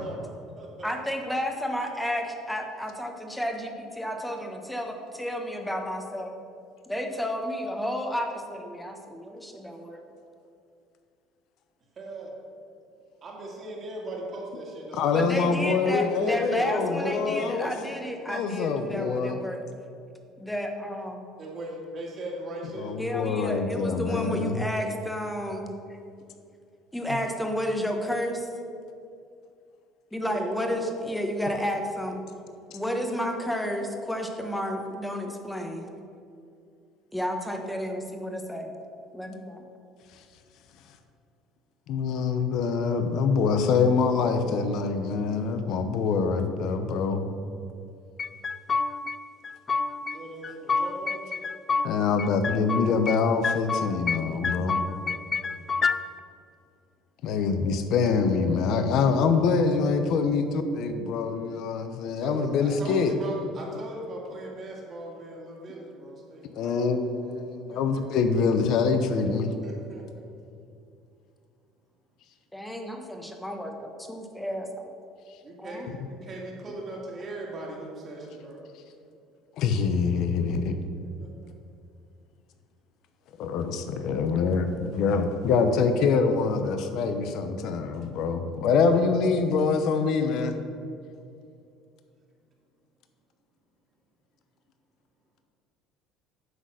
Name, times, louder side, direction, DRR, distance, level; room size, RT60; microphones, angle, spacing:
voice 1, 0.0-0.9 12.0-12.3 13.2-15.8 16.2-17.2 21.4-23.0 30.3-31.7 50.1-51.3 62.2-67.0 67.7-68.2 69.6-70.3 75.4-78.6 81.2-81.5, right 1 dB, 40° right, -2 dB, 2.2 m, -39 dB
voice 2, 0.8-6.3 6.9-10.0 15.1-19.6 20.4-21.3 23.0-25.8 26.9-28.5 30.1-32.2 32.7-35.9 37.1-38.8 39.1-39.6 72.5-74.9 75.6-75.9, equal, 5° left, 3 dB, 1.1 m, -31 dB
voice 3, 14.9-17.7 18.3-19.4 22.7-24.6 27.1-27.2 40.1-40.2 41.9-47.3 51.8-54.8 57.2-63.1 66.4-69.5 79.6-80.7 83.4-90.6, left 5 dB, 65° left, 8 dB, 0.7 m, -25 dB
sound 1, 48.2-49.2 49.4-50.2 50.4-51.9 52.2-53.2 53.4-54.2 54.4-56.0, left 4 dB, 35° left, 0.3 m, -28 dB
9.6 x 4.0 x 6.3 m, 2.5 s
supercardioid pair, 100°, 0 cm